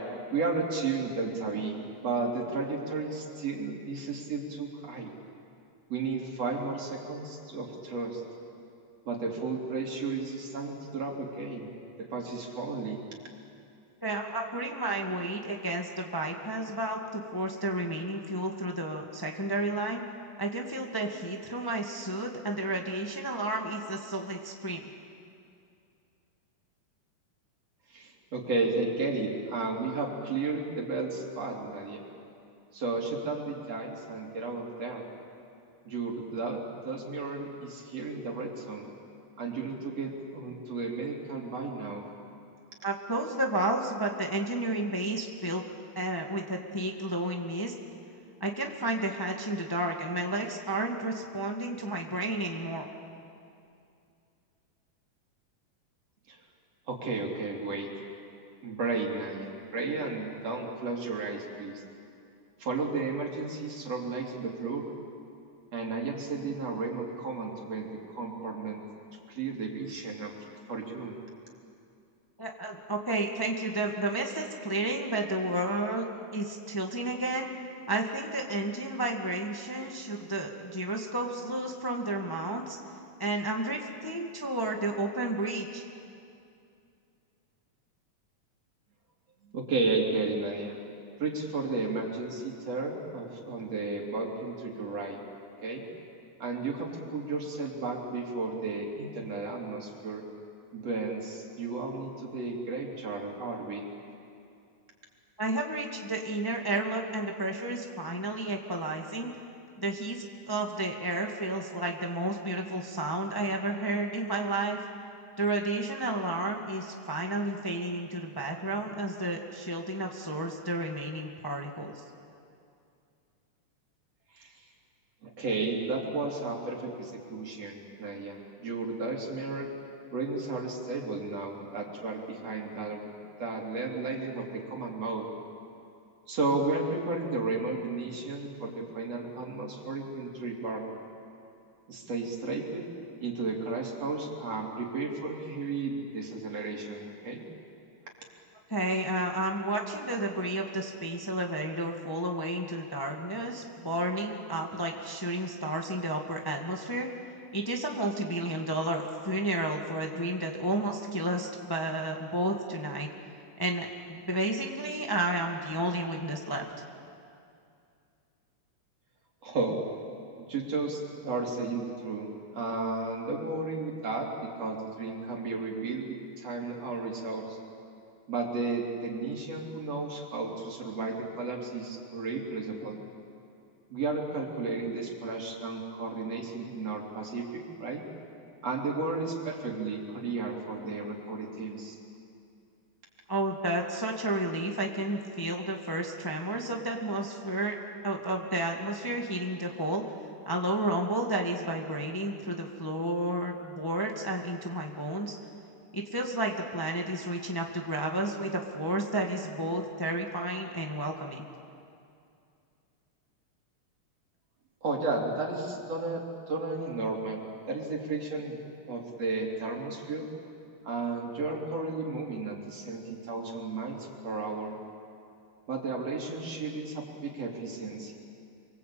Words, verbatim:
We are achieving Delta V, but the trajectory is still, is still too high. We need five more seconds of thrust, but the full pressure is starting to drop again. The patch is falling. Yeah, I'm putting my weight against the bypass valve to force the remaining fuel through the secondary line. I can feel the heat through my suit, and the radiation alarm is a solid scream. Okay, I get it. Uh, we have cleared the belt spot, Nadia. So shut down the lights and get out of there. Your dust mirror is here in the red zone, and you need to get onto the medical by now. I've closed the valves, but the engineering bay is filled uh, with a thick, glowing mist. I can't find the hatch in the dark, and my legs aren't responding to my brain anymore. Okay, okay, wait. Brain, brain, and don't close your eyes, please. Follow the emergency strobe lights on the floor, and I am sending a remote command to the compartment to clear the vision of, for you. Uh, uh, okay, thank you. The, the mist is clearing, but the world is tilting again. I think the engine vibration shook the gyroscopes loose from their mounts, and I'm drifting toward the open bridge. Okay, I get it, Nadia. Reach for the emergency turn on the button to your right, okay? And you have to put yourself back before the internal atmosphere bends you out into the graveyard orbit. I have reached the inner airlock and the pressure is finally equalizing. The heat of the air feels like the most beautiful sound I ever heard in my life. The radiation alarm is finally fading into the background as the shielding absorbs the remaining particles. Okay, that was a perfect execution, Nadia. Your dust mirror readings are stable now that you are behind that, that L E D lighting of the command mode. So we are preparing the remote ignition for the final atmospheric entry part. Stay straight into the crash course and prepare for heavy deceleration, okay? Okay, uh, I'm watching the debris of the space elevator fall away into the darkness, burning up like shooting stars in the upper atmosphere. It is a multi-billion dollar funeral for a dream that almost killed us uh, both tonight. And basically, I am the only witness left. Oh, you just are saying the truth. And don't worry with that because the dream can be revealed with time and results. But the technician who knows how to survive the collapse is irreplaceable. We are calculating the splashdown coordinates in North Pacific, right? And the world is perfectly clear for the recovery teams. Oh, that's such a relief. I can feel the first tremors of the atmosphere of, of the atmosphere hitting the hull. A low rumble that is vibrating through the floorboards and into my bones. It feels like the planet is reaching up to grab us with a force that is both terrifying and welcoming. Oh yeah, that is totally, totally normal. That is the friction of the atmosphere, and you are currently moving at seventy thousand miles per hour. But the ablation shield is a peak efficiency.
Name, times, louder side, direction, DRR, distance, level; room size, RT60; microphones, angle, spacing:
voice 1, 0.3-1.8 2.0-5.1 5.9-8.2 9.1-11.7 12.0-13.0 27.9-32.0 32.7-35.0 35.9-38.8 39.4-42.0 56.3-56.4 56.9-57.9 58.6-61.8 62.6-64.8 65.7-68.8 69.3-70.3 70.7-71.2 89.4-90.8 91.2-95.2 95.6-95.8 96.4-100.2 100.7-103.8 124.3-124.6 125.2-129.7 130.1-133.1 133.4-135.3 136.3-140.9 141.9-142.8 143.2-147.4 169.4-169.8 170.4-172.3 172.5-177.6 178.3-183.0 183.9-188.0 188.6-192.0 214.8-218.6 218.9-220.3 220.8-224.8 225.7-228.1, right 3 dB, 55° right, -1 dB, 4.4 m, -33 dB
voice 2, 14.0-20.0 20.4-24.8 42.8-45.6 45.9-47.7 48.4-52.9 72.4-77.5 77.9-82.8 83.2-85.8 105.4-109.3 109.8-114.8 115.4-122.0 148.7-157.1 157.5-163.1 163.6-166.6 193.3-197.8 198.0-200.0 200.4-205.4 205.9-211.4, right 1 dB, 10° left, 1 dB, 1.3 m, -32 dB
28.5 x 23.5 x 8.6 m, 2.5 s
omnidirectional pair, 3.5 m